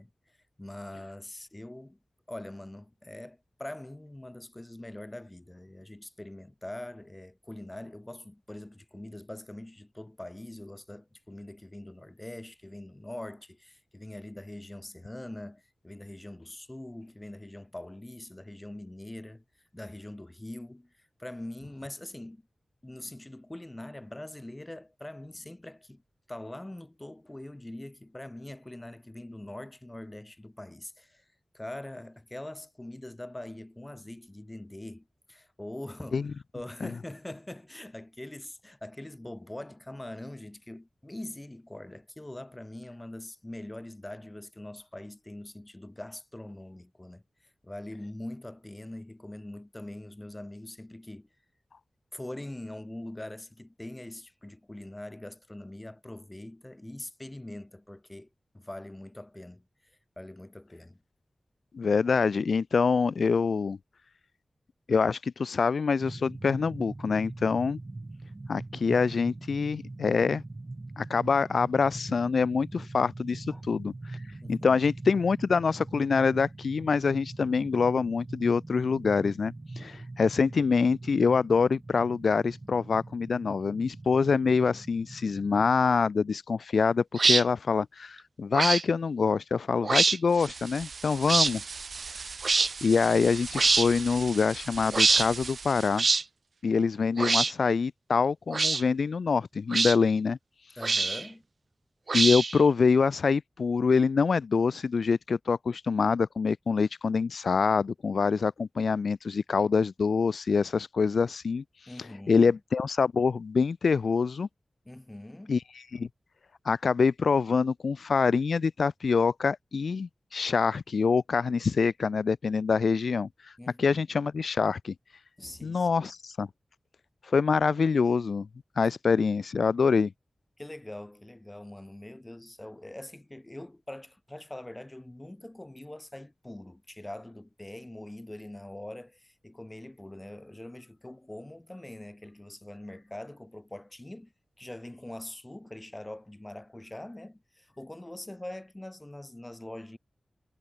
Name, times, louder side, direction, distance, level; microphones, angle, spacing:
voice 1, 0.0-2.0 2.3-19.4 19.7-22.4 22.8-26.0 26.3-31.3 31.5-51.3 52.1-58.3 58.5-61.0 73.5-73.6 74.4-74.8 91.3-91.6 100.7-101.4 111.9-112.5 114.8-115.6 123.6-124.0 125.4-126.1 130.6-144.3 144.6-150.0, left 1 dB, 20° left, 1.5 m, -43 dB
voice 2, 61.7-63.8 64.9-67.8 68.5-70.4 71.0-74.2 74.5-91.6 92.8-96.0 96.6-100.4 102.1-111.6 112.3-114.5 115.5-115.6 115.9-116.1 116.6-123.5 123.8-124.9 125.6-126.5 127.3-128.5 128.8-130.1, left 5 dB, 90° left, 0.5 m, -25 dB
sound 1, 66.0-85.8, right 2 dB, 40° right, 3.1 m, -43 dB
sound 2, 87.1-87.4 88.5-88.8 89.8-90.2 91.3-91.5 92.4-92.7 93.5-93.9 94.9-95.3 96.0-96.2 97.2-97.5 98.5-98.8 99.7-100.0 100.8-101.3 102.1-102.6, right 3 dB, 65° right, 0.4 m, -23 dB
sound 3, 90.3-96.2, right 5 dB, 85° right, 1.0 m, -40 dB
cardioid pair, 55°, 0 cm